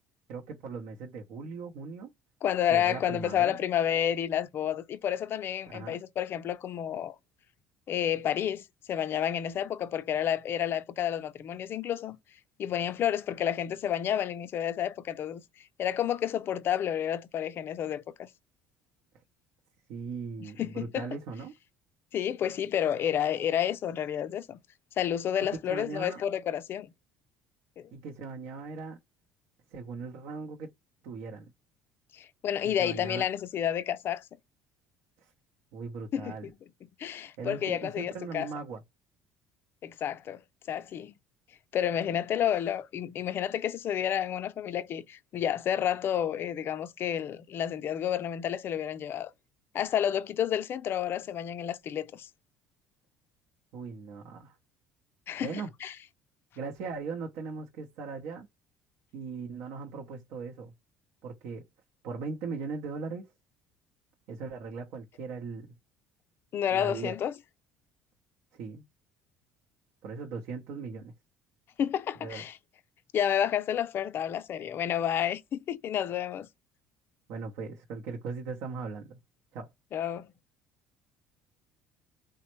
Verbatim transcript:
creo que por los meses de julio, junio, Cuando que es era, la cuando empezaba la primavera. primavera y las bodas. Y por eso también en Ajá. países, por ejemplo, como eh, París, se bañaban en esa época porque era la, era la época de los matrimonios incluso. Y ponían flores porque la gente se bañaba al inicio de esa época. Entonces era como que soportable oler a tu pareja en esas épocas. Sí, brutal eso, ¿no? Sí, pues sí, pero era, era eso, en realidad es eso. O sea, el uso de Y las que se flores no es bañaba, por decoración. y que se bañaba era según el rango que tuvieran. Bueno, y Si de se ahí también la bañaba, necesidad de casarse, uy, brutal. Eso porque sí, ya y conseguías siempre tu en la misma casa. agua. Exacto, o sea, sí. Pero imagínate lo, lo- im- imagínate que sucediera en una familia que ya hace rato, eh, digamos que el- las entidades gubernamentales se lo hubieran llevado. Hasta los loquitos del centro ahora se bañan en las piletas. Uy, no. Bueno, gracias a Dios no tenemos que estar allá y no nos han propuesto eso, porque por veinte millones de dólares, eso le arregla a cualquiera el, ¿No era la vida. doscientos? Sí, por eso doscientos millones de dólares. Ya me bajaste la oferta, habla serio. Bueno, bye. Nos vemos. Bueno, pues cualquier cosita estamos hablando. Chao. Chao.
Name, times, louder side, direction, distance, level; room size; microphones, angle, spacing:
voice 1, 0.3-2.1 2.7-3.6 5.7-6.0 19.9-21.5 25.7-26.2 27.9-29.0 29.7-30.7 31.0-31.5 32.6-33.2 35.7-36.5 37.4-38.8 53.7-54.6 55.4-55.7 56.6-58.5 59.1-60.7 61.2-61.6 62.0-63.3 64.3-65.7 66.7-67.1 68.5-68.8 70.0-71.1 72.2-72.4 77.3-79.2 79.5-79.7, right 4 dB, 70° right, 0.6 m, -39 dB
voice 2, 2.4-7.2 7.9-12.2 12.6-15.4 15.8-18.3 20.6-21.1 22.1-24.6 25.0-26.9 27.8-27.9 32.1-34.3 36.1-36.4 37.0-38.5 39.8-40.4 40.7-41.1 41.7-49.3 49.7-52.3 55.3-55.9 66.5-67.3 71.8-72.6 73.1-76.5 79.9-80.3, left 10 dB, 50° left, 0.4 m, -30 dB
3.2 x 2.0 x 2.9 m
hypercardioid pair, 75°, 5 cm